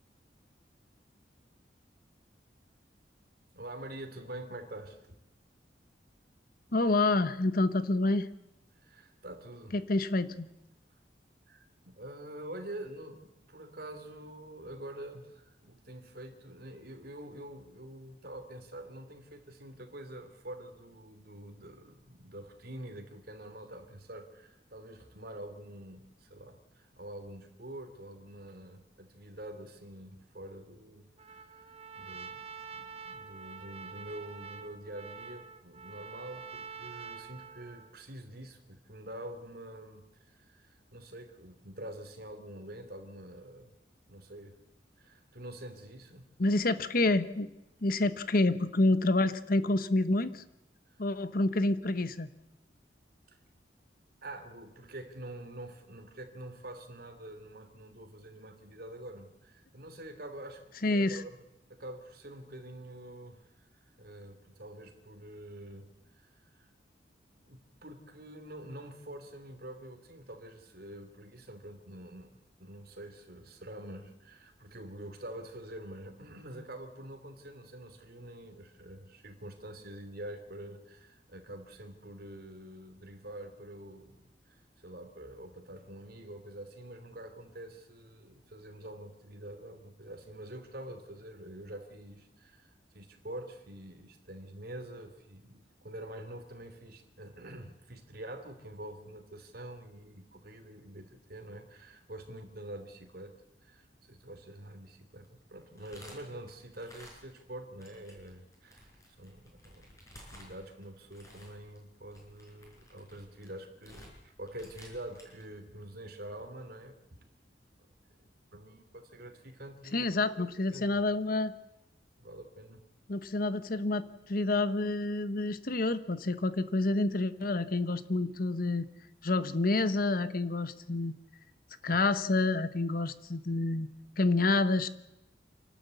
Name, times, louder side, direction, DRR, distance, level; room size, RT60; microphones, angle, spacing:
voice 1, 3.5-5.0 8.7-9.8 11.5-31.7 31.9-43.7 44.1-44.6 45.0-46.3 50.9-51.0 53.3-53.4 54.2-61.3 61.7-63.4 63.7-66.7 67.5-108.9 109.2-117.0 118.2-120.3 120.7-121.0 122.2-122.8 131.9-132.1, right 1 dB, 60° right, 6 dB, 3.0 m, -46 dB
voice 2, 6.7-8.3 9.7-10.5 46.4-47.5 47.8-50.4 51.0-52.3 60.8-61.2 119.9-121.5 123.1-128.9 129.2-131.1 131.8-133.9 134.2-134.9, left 2 dB, 55° left, 13 dB, 1.0 m, -28 dB
Trumpet, 31.2-38.0, right 5 dB, 35° right, 1.4 m, -46 dB
sound 1, 105.1-107.5 107.8-115.4, left 1 dB, 20° left, 6.1 m, -55 dB
27.5 x 12.5 x 8.3 m, 0.93 s
head